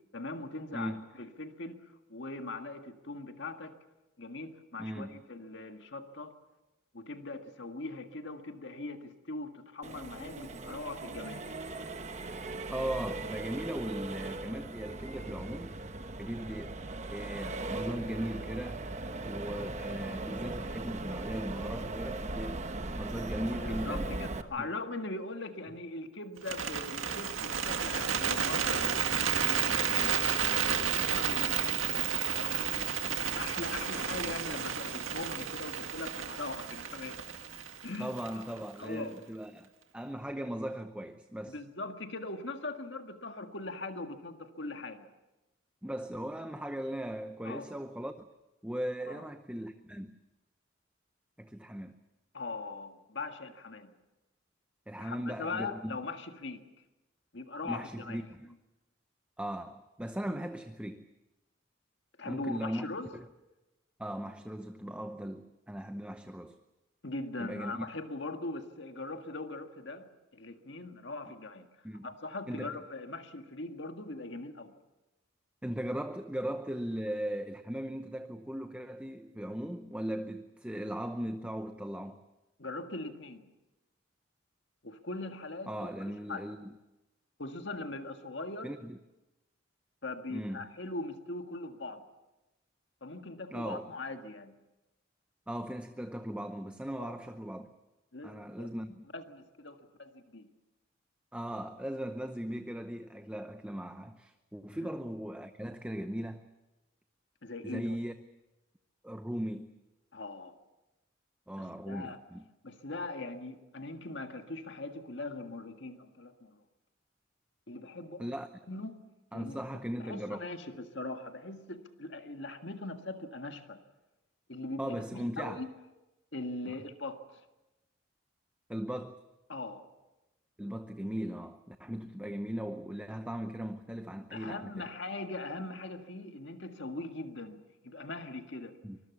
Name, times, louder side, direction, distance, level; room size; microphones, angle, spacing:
voice 1, 0.1-1.8 2.1-3.8 4.2-6.3 6.9-11.5 23.5-33.0 33.4-37.2 37.8-38.4 38.8-39.1 41.4-45.1 47.4-47.7 49.1-49.2 52.3-53.9 55.0-56.7 57.3-58.2 62.2-63.1 67.0-71.7 72.0-74.8 82.6-83.5 84.8-85.9 86.3-86.5 87.4-88.7 90.0-92.1 93.0-94.6 97.0-97.1 98.1-98.7 99.1-100.5 104.8-104.9 107.4-107.9 110.1-110.6 111.6-112.2 112.6-116.6 117.7-118.3 118.7-119.1 119.3-119.6 120.0-123.8 124.5-125.7 126.3-127.4 129.5-129.9 134.3-138.8, left 2 dB, 60° left, 1.8 m, -41 dB
voice 2, 0.7-1.0 4.8-5.2 12.7-15.8 16.2-16.8 17.1-18.8 19.2-22.7 22.9-24.1 24.6-24.7 38.0-39.7 39.9-41.6 45.8-48.3 48.6-50.2 51.4-52.0 54.9-56.0 57.6-58.5 59.4-61.1 62.3-63.3 64.0-66.6 67.4-67.9 71.8-72.1 72.5-72.8 75.6-82.2 85.7-86.7 88.6-89.0 90.3-90.7 93.5-93.9 95.5-97.7 98.2-99.1 101.3-106.5 107.6-108.1 109.0-109.7 111.5-112.4 118.2-118.5 119.3-120.4 124.8-125.6 126.7-126.8 128.7-129.2 130.6-134.9 138.8-139.0, equal, 5° right, 0.7 m, -38 dB
Accelerating revving vroom, 9.8-24.4, right 2 dB, 35° right, 1.1 m, -39 dB
Bird, 26.4-38.6, right 7 dB, 85° right, 1.9 m, -32 dB
25.0 x 21.0 x 7.1 m
head